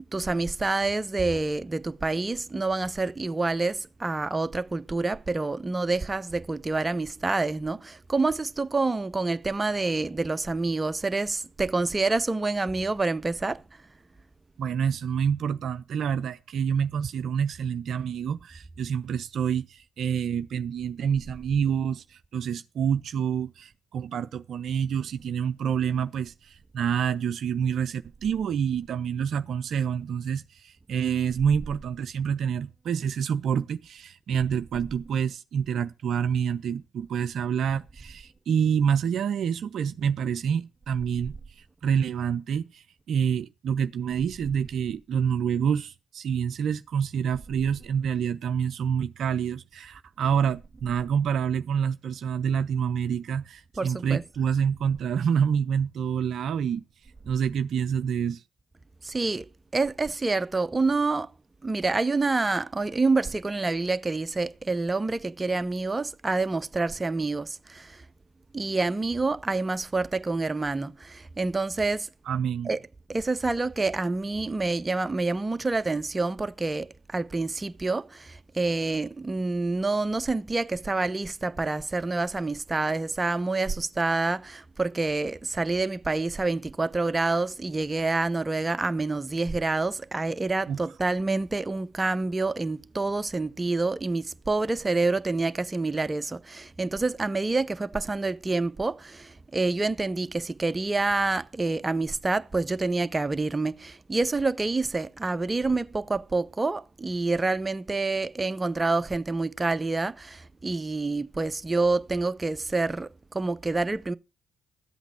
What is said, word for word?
tus amistades de, de tu país no van a ser iguales a, a otra cultura, pero no dejas de cultivar amistades, ¿no? ¿Cómo haces tú con, con el tema de, de los amigos? ¿Eres, te consideras un buen amigo para empezar? Bueno, eso es muy importante. La verdad es que yo me considero un excelente amigo. Yo siempre estoy eh, pendiente de mis amigos, los escucho, comparto con ellos. Si tienen un problema, pues nada, yo soy muy receptivo y también los aconsejo. Entonces, eh, es muy importante siempre tener pues ese soporte mediante el cual tú puedes interactuar, mediante tú puedes hablar. Y más allá de eso, pues me parece también relevante eh, lo que tú me dices de que los noruegos, si bien se les considera fríos, en realidad también son muy cálidos. Ahora, nada comparable con las personas de Latinoamérica. Por Siempre supuesto. Tú vas a encontrar un amigo en todo lado y no sé qué piensas de eso. Sí, es, es cierto. Uno, mira, hay una, hay un versículo en la Biblia que dice, el hombre que quiere amigos ha de mostrarse amigos. Y amigo hay más fuerte que un hermano. Entonces, Amén. eh, eso es algo que a mí me llama, me llamó mucho la atención porque al principio eh, no, no sentía que estaba lista para hacer nuevas amistades. Estaba muy asustada porque salí de mi país a veinticuatro grados y llegué a Noruega a menos diez grados. Ah, Era Uf, totalmente un cambio en todo sentido y mi pobre cerebro tenía que asimilar eso. Entonces, a medida que fue pasando el tiempo, eh, yo entendí que si quería eh, amistad, pues yo tenía que abrirme. Y eso es lo que hice, abrirme poco a poco y realmente he encontrado gente muy cálida y pues yo tengo que ser como que dar el primer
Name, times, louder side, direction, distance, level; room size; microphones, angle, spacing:
voice 1, 0.1-13.6 53.8-54.2 59.0-61.3 61.6-68.0 68.5-72.1 72.6-72.8 73.1-114.1, right 3 dB, 25° right, 0.8 m, -27 dB
voice 2, 14.6-56.8 57.3-58.4 72.3-72.7 90.7-90.8, right 7 dB, 65° right, 0.5 m, -27 dB
13.5 x 8.1 x 4.9 m
hypercardioid pair, 45°, 0 cm